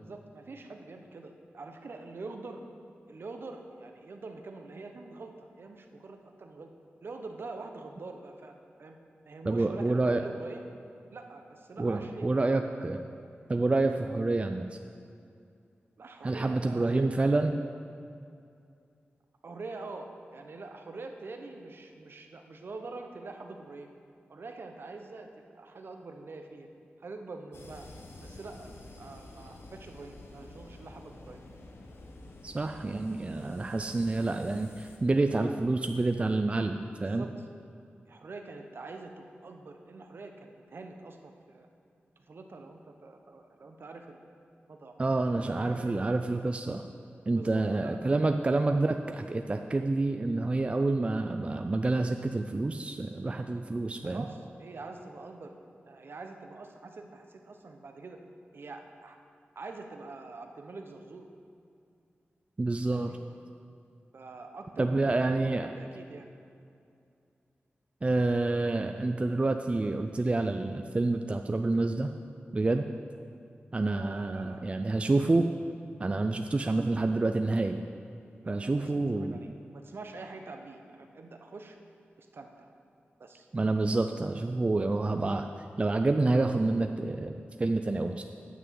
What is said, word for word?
بالظبط، ما فيش حد بيعمل كده على فكره. اللي يغدر، اللي يغدر يعني يفضل مكمل، هي كانت غلطه، هي مش مجرد اكتر من غلطه. اللي يغدر ده واحد غدار بقى فعلا، فاهم؟ ما طب يهموش و- ولا كان ورأي... بيحب ابراهيم، لا بس لا و- عشان يقتل. ورأيك طب ورأيك في حورية عامة؟ لا هل حبت حريه. إبراهيم فعلا؟ حريه اه يعني، لا حريه بتهيألي مش مش لا مش لدرجه اللي هي حبت ابراهيم. حريه كانت عايزه تبقى حاجه اكبر من اللي هي فيها، حاجه اكبر من امها. بس لا، ما, ما حبتش ابراهيم، ما اظنش اللي حبت ابراهيم. صح، يعني أنا حاسس إن هي لأ، يعني جريت على الفلوس وجريت على المعلم، فاهم؟ بالظبط. حريه كانت عايزه تبقى اكبر، لان حريه كانت اتهانت اصلا في طفولتها. لو انت لو انت عارف الموضوع. اه انا ش- عارف ال- عارف القصه. انت بالظبط ف كلامك كلامك ده ك- اتاكد لي ان هي اول ما ما ما جالها سكه الفلوس راحت للفلوس، فاهم؟ خلاص هي عايزه تبقى اكبر. هي عايزه تبقى اصلا، حسيت انت حسيت اصلا بعد كده هي عايزه تبقى عبد الملك زرزور. بالظبط. فاهمني؟ فاكتر طب من يعني بالتاكيد يعني. آه انت دلوقتي قلت لي على الفيلم بتاع تراب الماس ده، بجد اه انا لا يعني هشوفه. انا ما شفتوش عامه لحد دلوقتي النهائي، لا فهشوفه. لازم تتفرج عليه، وما تسمعش اي حاجه تعديه، فاهم؟ ابدا خش واستمتع بس. ما انا بالظبط هشوفه، وهبقى لو عجبني هاجي اخد منك آه، فيلم تاني او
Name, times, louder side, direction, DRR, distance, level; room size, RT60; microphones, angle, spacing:
voice 1, 0.0-2.6 3.1-6.7 7.0-9.0 9.2-10.7 11.1-12.4 16.0-17.0 19.4-23.9 24.3-26.7 27.0-27.9 28.2-28.7 29.0-31.4 37.0-37.3 38.1-41.7 42.3-44.2 44.7-45.1 45.4-46.1 47.3-48.1 54.0-58.2 58.5-59.2 59.5-61.3 62.9-63.2 64.1-66.3 73.9-74.7 78.4-81.8 82.2-82.7 83.2-83.5, right 3 dB, 65° right, 4 dB, 0.9 m, -45 dB
voice 2, 9.5-10.2 11.8-13.0 13.5-14.7 16.2-17.5 32.4-37.2 45.0-46.8 47.3-54.2 62.6-63.1 64.8-65.7 68.0-72.1 72.5-72.9 73.7-75.5 76.0-77.8 78.5-79.6 83.5-85.5 85.8-88.2, right 2 dB, 30° right, 5 dB, 0.4 m, -28 dB
sound 1, 27.5-35.0, left 2 dB, 80° left, 1.1 m, -49 dB
9.5 x 6.1 x 7.6 m, 2.4 s
wide cardioid pair, 95°, 4 cm